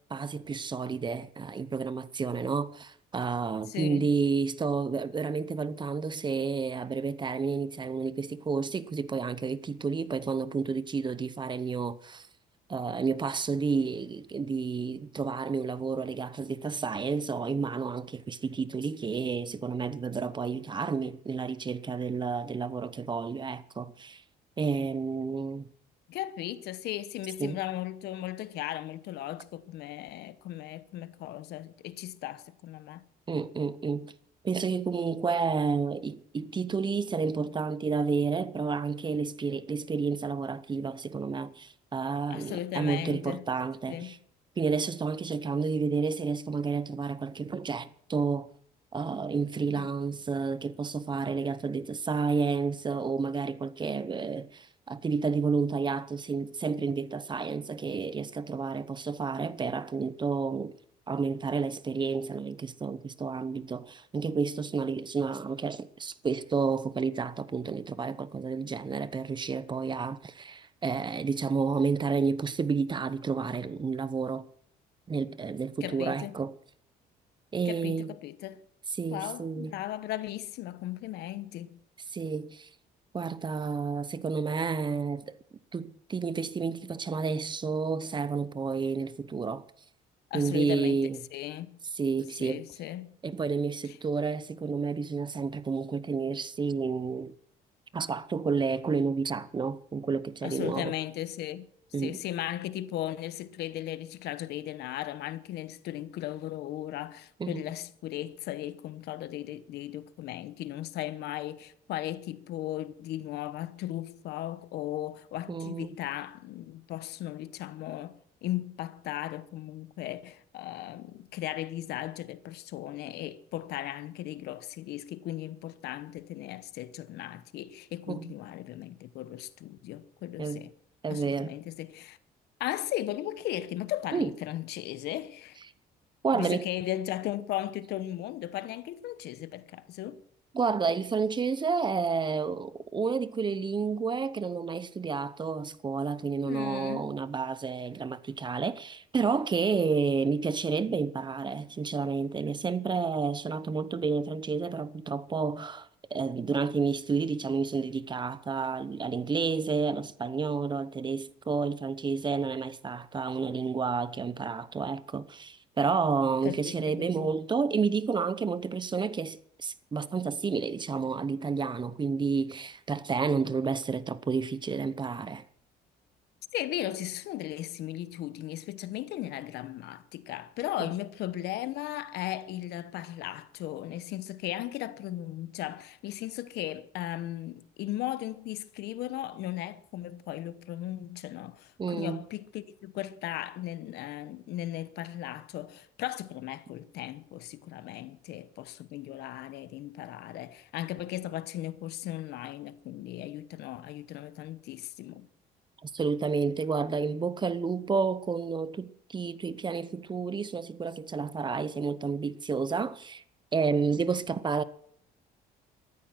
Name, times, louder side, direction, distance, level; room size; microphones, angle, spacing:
voice 1, 0.1-12.3 12.7-24.2 24.6-25.7 27.4-27.6 33.3-34.1 34.4-44.2 44.6-48.5 48.9-60.7 61.1-74.5 75.1-76.5 77.5-78.1 79.0-79.7 82.1-82.7 83.1-85.4 85.7-89.6 90.3-91.2 92.0-92.7 93.2-97.3 97.9-100.9 101.9-102.2 107.4-107.6 115.5-115.9 128.1-128.3 130.4-130.7 131.0-131.5 134.1-134.3 136.2-136.6 140.5-175.5 191.8-192.2 205.8-213.2 213.5-214.6, right 5 dB, 25° right, 0.8 m, -30 dB
voice 2, 3.7-4.1 26.1-33.1 42.3-43.5 43.9-44.2 49.7-49.9 75.8-76.3 77.7-78.6 79.1-81.8 90.3-91.8 92.4-93.2 93.8-94.0 100.4-101.7 102.0-130.7 131.1-132.2 132.6-135.6 136.3-140.2 146.4-147.1 166.4-167.3 176.5-205.3, left 13 dB, 75° left, 1.0 m, -37 dB
13.5 x 13.5 x 6.2 m
cardioid pair, 110°, 17 cm